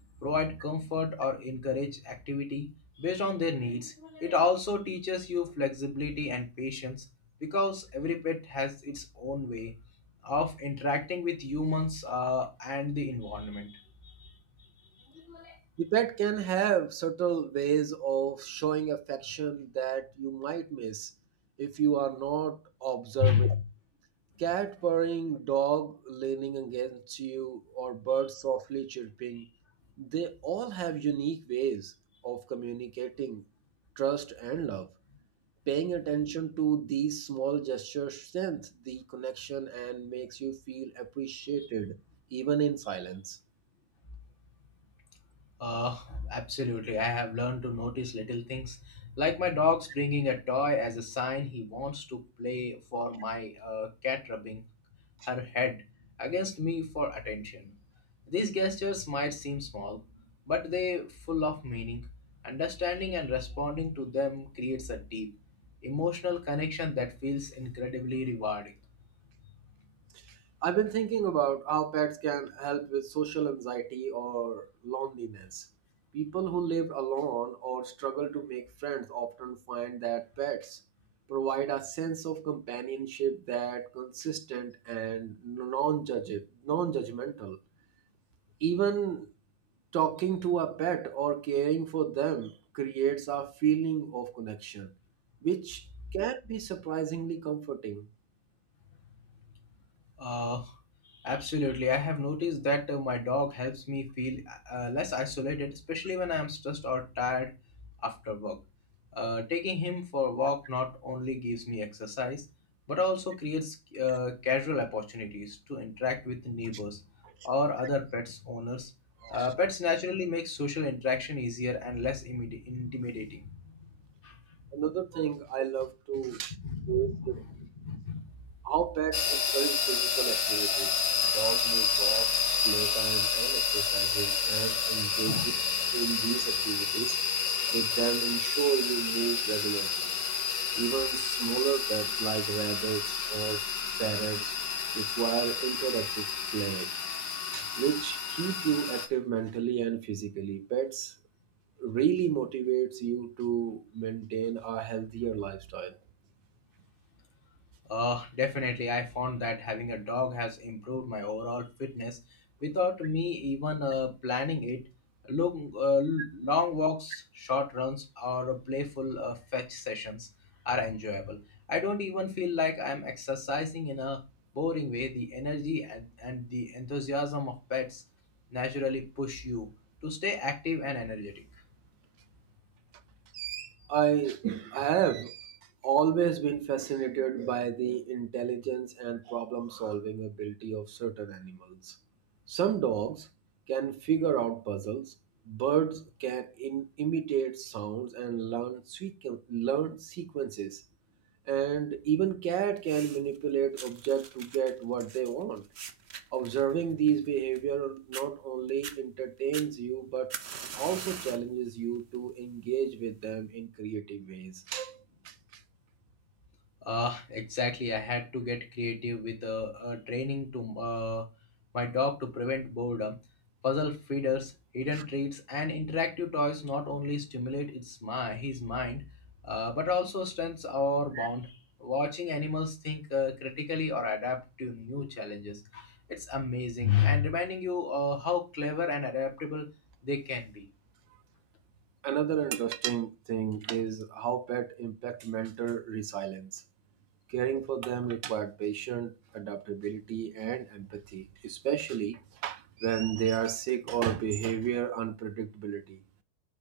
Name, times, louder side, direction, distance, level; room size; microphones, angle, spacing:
voice 1, 0.2-2.7 3.0-7.0 7.4-9.7 10.2-13.8 14.2-14.3 15.1-15.6 23.2-23.6 41.4-41.7 45.6-54.6 55.2-55.8 56.2-57.7 58.3-60.0 60.5-62.1 62.4-65.3 65.8-68.7 100.2-100.7 101.2-107.5 108.0-108.6 109.1-112.4 112.9-117.0 117.4-118.9 119.3-123.7 124.2-124.3 126.6-127.3 127.8-128.2 135.3-135.5 157.9-162.2 162.6-164.8 165.3-170.3 170.6-171.4 171.7-174.2 174.5-178.0 178.5-179.7 180.0-181.4 216.8-221.3 221.7-223.1 223.6-229.0 229.4-239.7 240.0-240.7, left 4 dB, 30° left, 1.7 m, -32 dB
voice 2, 15.8-21.1 21.6-23.5 24.4-29.5 30.0-31.9 32.2-33.4 34.0-34.9 35.7-42.0 42.3-43.4 70.6-75.7 76.1-80.8 81.3-87.6 88.6-89.3 89.9-94.9 95.4-95.8 96.1-98.1 119.2-119.5 124.7-126.6 126.9-127.3 128.6-132.3 132.6-135.5 135.9-137.2 137.7-140.2 140.7-143.6 144.0-144.6 144.9-146.9 147.5-151.2 151.8-156.0 183.3-185.6 185.8-192.0 192.5-193.3 193.7-195.1 195.5-200.8 201.5-205.7 206.3-210.4 210.8-215.0 215.2-215.3 225.0-225.1 231.1-231.3 242.0-246.6 247.3-256.0, right 10 dB, 85° right, 1.4 m, -32 dB
sound 1, 129.1-149.1, left 6 dB, 80° left, 2.0 m, -30 dB
sound 2, 202.8-203.4 203.8-207.8 208.1-208.3 208.7-209.0 209.5-211.5 211.9-212.3 213.1-213.2, right 7 dB, 55° right, 0.7 m, -42 dB
7.2 x 4.3 x 6.6 m
omnidirectional pair, 2.0 m